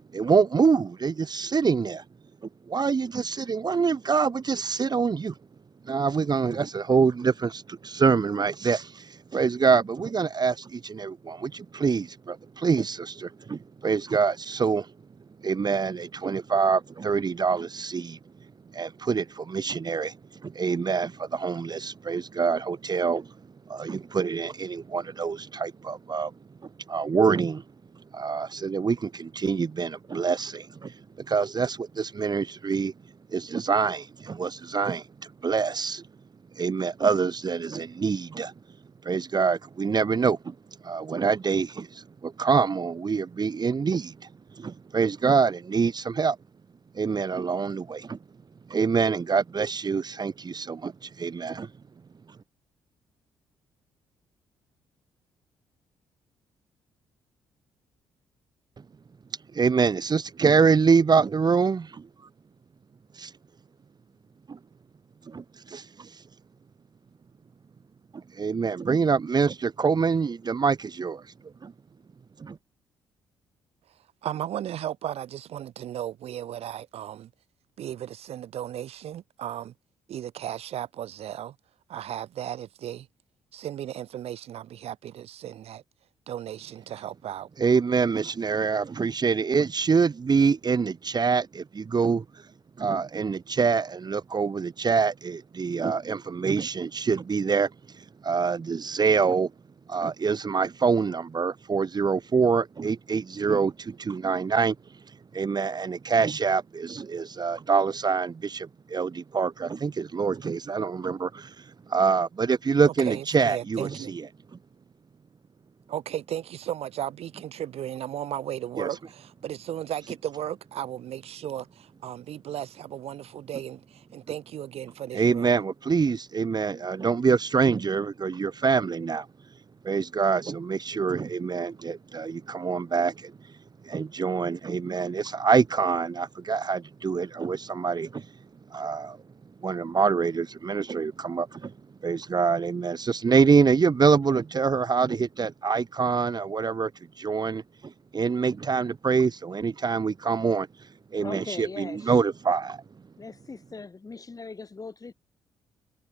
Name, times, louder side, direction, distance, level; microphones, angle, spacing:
voice 1, 0.1-2.0 2.7-5.4 5.8-14.9 15.4-18.2 18.7-20.2 20.4-23.3 23.7-26.3 26.6-27.6 28.1-32.9 33.3-36.0 36.5-38.5 39.0-40.5 40.8-44.3 44.6-46.4 46.9-48.2 48.7-51.7 59.5-62.1 63.1-63.3 64.5-64.6 65.3-66.2 68.1-71.3 71.6-71.7 72.4-72.6 87.6-92.5 92.8-99.5 99.9-104.7 105.1-114.3 118.8-118.9 125.1-129.3 129.8-133.5 133.8-138.3 138.7-139.2 139.6-141.7 142.0-146.9 147.2-152.8, right 5 dB, 40° right, 1.4 m, -25 dB
voice 2, 74.2-77.3 77.8-79.7 80.1-81.5 81.9-83.1 83.5-85.8 86.3-87.5 112.8-114.2 115.9-125.6, right 11 dB, 65° right, 2.9 m, -35 dB
voice 3, 151.2-152.2 153.2-155.1, left 4 dB, 35° left, 5.4 m, -40 dB
hypercardioid pair, 50°, 11 cm